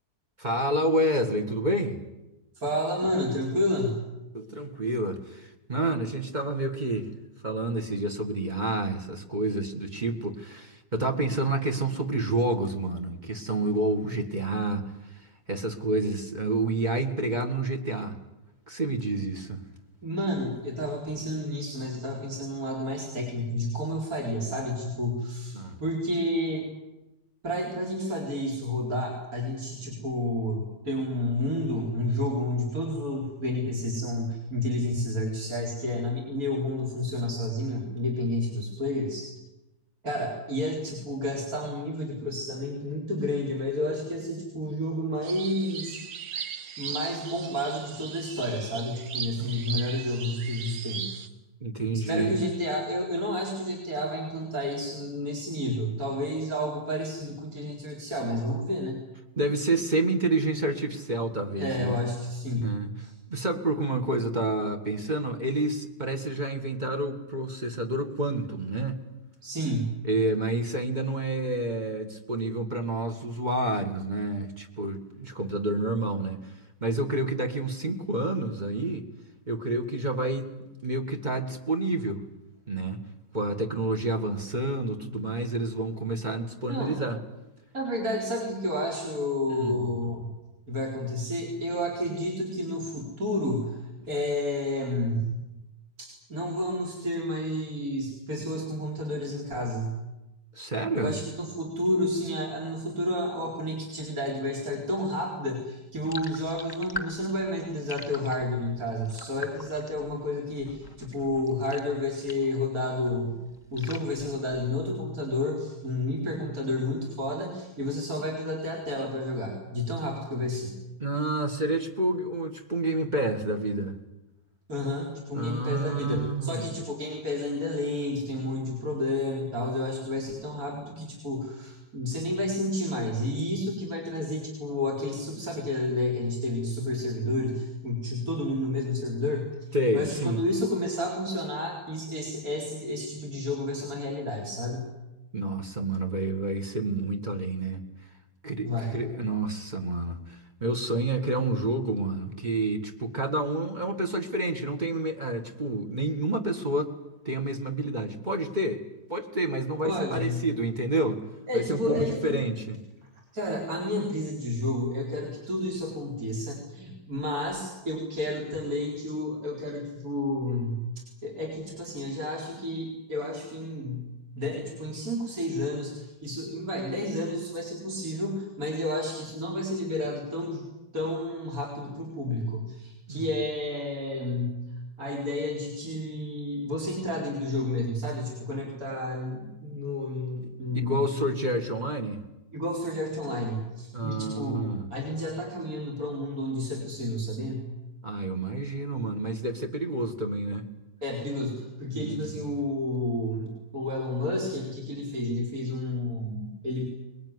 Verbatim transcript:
Fala Wesley, tudo bem? Fala, mano, tranquilo? Tudo tranquilo. Mano, a gente tava meio que falando esses dias sobre I A, essas coisas do tipo. Eu tava pensando na questão sobre jogos, mano. Em questão igual o G T A, essas coisas. O I A empregado no G T A. O que você me diz isso? Mano, eu tava pensando nisso, mas eu tava pensando num lado mais técnico, de como eu faria, sabe? Tipo, Ah, porque pra, pra gente fazer isso rodar, a gente, tipo, ter um mundo, um jogo onde todos os N P Cs são inteligências artificiais, que é, na, mi- meu mundo funciona sozinho, independente dos players. Cara, ia, tipo, gastar um nível de processamento muito grande, mas eu acho que ia ser, tipo, o jogo mais mais bombado de toda a história, sabe? Tipo, ia ser um dos melhores jogos de todos os tempos. Espero que o entendi. G T A, eu, eu não acho que o G T A vai implantar isso nesse nível. Talvez algo parecido com inteligência artificial, mas vamos ver, né? Deve ser semi-inteligência artificial, talvez, É, eu né? acho que sim. É. Sabe por que uma coisa eu tava pensando? Eles parece já inventaram o processador Quantum, né? Sim, É, mas ainda não é disponível para nós usuários, né? Tipo, de computador normal, né? Mas eu creio que daqui uns cinco anos aí, eu creio que já vai meio que estar disponível, né? Com a tecnologia avançando, tudo mais, eles vão começar a não. disponibilizar. Na verdade, sabe o que eu acho que vai acontecer? Eu acredito que no futuro é, não vamos ter mais pessoas com computadores em casa. Eu acho que Sério? no futuro, sim, a- no futuro a, a conectividade vai estar tão rápida que os jogos não, você não vai mais precisar ter o hardware em casa. Você só vai precisar ter alguma coisa que, tipo, o hardware vai ser rodado, o jogo vai ser rodado em outro computador, um hipercomputador muito foda, e você só vai precisar ter a tela para jogar, de tão rápido que vai ser. Ah, seria tipo, um- tipo um Game Pass da vida. Aham, tipo um Game Pass da vida. Só que, Ah. tipo, o Game Pass ainda é lento, tem um monte de problema e tal. Eu acho que vai ser tão rápido que, tipo, você nem vai sentir mais. E isso que vai trazer, tipo, aquele, su- sabe aquela ideia que a gente teve de super servidores, com tipo, todo mundo no mesmo servidor? Eu Sei, acho que quando isso sim. começar a funcionar, isso- esse, esse, esse tipo de jogo vai ser uma realidade, sabe? Nossa, mano, vai, vai ser muito além, né? Cri- Vai. cri- Nossa, mano. Meu sonho é criar um jogo, mano, que, tipo, cada um é uma pessoa diferente. Não tem, me- é, tipo, nenhuma pessoa tem a mesma habilidade. Pode ter? Pode ter, mas não vai ser Pode. parecido, entendeu? É, Vai ser um tipo, pouco é tipo, diferente. cara, a minha brisa de jogo, eu quero que tudo isso aconteça, mas eu quero também que o, eu quero, tipo, é é que, tipo assim, eu já acho que, eu acho que em, de- tipo, em cinco seis anos, isso, em, vai, dez anos isso vai ser possível, mas eu acho que isso não vai ser liberado tão, tão rápido para o público, que Hum. é a ideia de que você entrar dentro do jogo mesmo, sabe? Tipo, conectar no, Igual o em- Sword Art Online? igual Sword Art Online. E, tipo, Ah, a gente já tá caminhando para um mundo onde isso é possível, sabia? ah, eu imagino, mano. Mas deve ser perigoso também, né? É perigoso. Porque, tipo assim, Hum. o, o Elon Musk, o que que ele fez? Ele fez um. Ele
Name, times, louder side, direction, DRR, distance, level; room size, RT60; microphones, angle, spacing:
voice 1, 0.4-2.0 4.3-7.1 7.4-14.9 15.5-18.2 18.7-19.6 25.5-25.8 49.4-49.5 51.6-52.4 59.4-62.0 62.6-62.9 63.3-69.0 70.0-76.5 76.8-79.1 79.5-82.2 82.7-83.0 83.3-87.2 89.5-90.0 94.0-94.1 100.6-101.2 121.0-123.9 125.3-126.7 139.7-140.4 145.3-147.8 148.4-156.9 157.3-158.8 159.1-161.2 161.5-162.8 183.1-183.3 190.4-190.5 190.8-192.2 193.9-194.9 198.0-200.7 201.9-202.5, right 2 dB, 25° right, 5 dB, 2.0 m, -29 dB
voice 2, 2.6-4.0 20.0-26.7 27.4-39.3 40.0-46.0 46.8-51.2 51.9-59.0 61.6-62.6 63.0-63.1 69.4-69.9 86.7-87.0 87.7-90.3 90.7-95.3 96.0-99.9 101.0-113.3 113.7-120.7 124.7-139.5 139.9-144.9 148.6-149.0 159.8-160.4 161.5-162.4 163.3-170.8 171.2-174.0 174.4-180.6 180.9-184.6 185.0-191.2 192.5-197.7 201.0-206.8, left 1 dB, 50° right, -2 dB, 4.7 m, -30 dB
sound 1, 45.2-51.3, right 8 dB, 80° right, 1.8 m, -38 dB
sound 2, 106.0-112.6 113.0-115.0, left 3 dB, 10° left, 2.0 m, -43 dB
24.0 x 21.5 x 9.7 m, 0.99 s
omnidirectional pair, 1.9 m